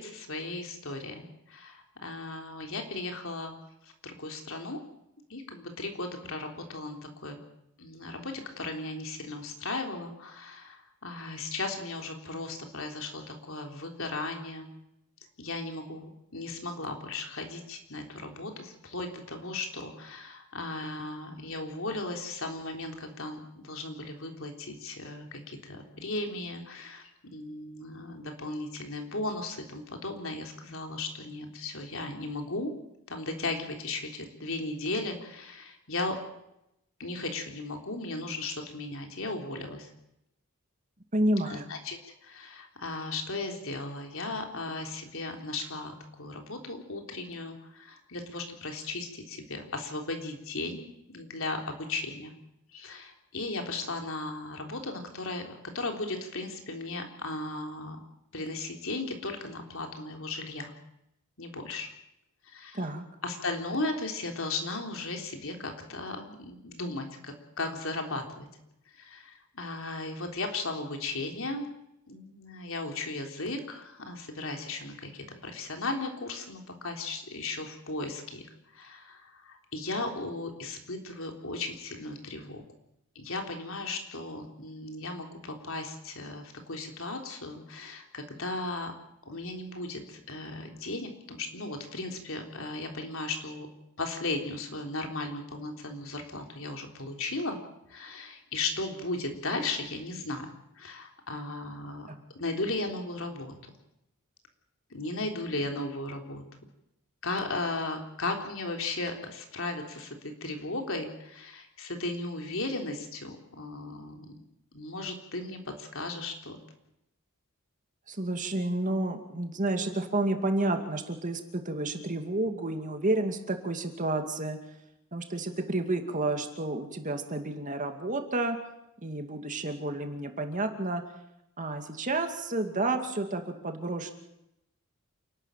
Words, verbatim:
Своей истории. А, я переехала в другую страну и как бы три года проработала на такой, м, работе, которая меня не сильно устраивала. А, сейчас у меня уже просто произошло такое выгорание. Я не могу не смогла больше ходить на эту работу, вплоть до того, что, а, я уволилась в самый момент, когда н должны были выплатить, э, какие-то премии, м, а, дополнительные бонусы и тому подобное. Я сказала, что нет, всё, я не могу там дотягивать еще эти две недели. Я не хочу, не могу, мне нужно что-то менять. И я уволилась. Понимаю. Значит, а, что я сделала? Я, а, себе нашла такую работу утреннюю для того, чтобы расчистить себе, освободить день для обучения. И я пошла на работу, на которой которая будет, в принципе, мне, а, приносить деньги только на оплату моего жилья, не больше. Так. Остальное, то есть я должна уже себе как-то, м, думать, как как зарабатывать. А, и вот я пошла в обучение. М, я учу язык, а, собираюсь еще на какие-то профессиональные курсы, но пока щ еще в поиске их. И я о испытываю очень сильную тревогу. Я понимаю, что, м, я могу попасть, э, в такую ситуацию, когда у меня не будет, э, денег, потому что, ну, вот, в принципе, э, я понимаю, что последнюю свою нормальную полноценную зарплату я уже получила, и что будет дальше, я не знаю. А, Да. найду ли я новую работу? Не найду ли я новую работу? Ка а, как мне вообще, э, справиться с этой тревогой, с этой неуверенностью? Ам, может, ты мне подскажешь что-то? Слушай, ну, знаешь, это вполне понятно, что ты испытываешь и тревогу, и неуверенность в такой ситуации. Потому что если ты привыкла, что у тебя стабильная работа и будущее более-менее понятно, а сейчас, да, всё так вот подброш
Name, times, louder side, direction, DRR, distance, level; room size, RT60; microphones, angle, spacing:
voice 1, 0.0-3.6 3.8-4.8 5.3-7.4 7.8-14.7 15.4-32.7 33.1-36.2 37.0-39.9 41.4-50.8 51.1-52.3 52.7-58.0 58.3-60.7 61.4-61.9 62.4-62.9 63.2-68.5 68.9-71.7 72.1-78.4 78.7-82.6 83.2-88.9 89.3-93.7 94.0-97.6 97.9-100.5 100.8-102.1 102.4-103.5 104.9-106.4 107.2-114.3 114.7-116.6, left 2 dB, 65° left, 3 dB, 3.7 m, -36 dB
voice 2, 41.1-41.7 62.7-63.0 118.1-124.6 125.1-128.6 129.0-131.0 131.6-134.1, right 2 dB, 35° right, 6 dB, 2.4 m, -30 dB
28.0 x 12.5 x 9.1 m, 0.85 s
head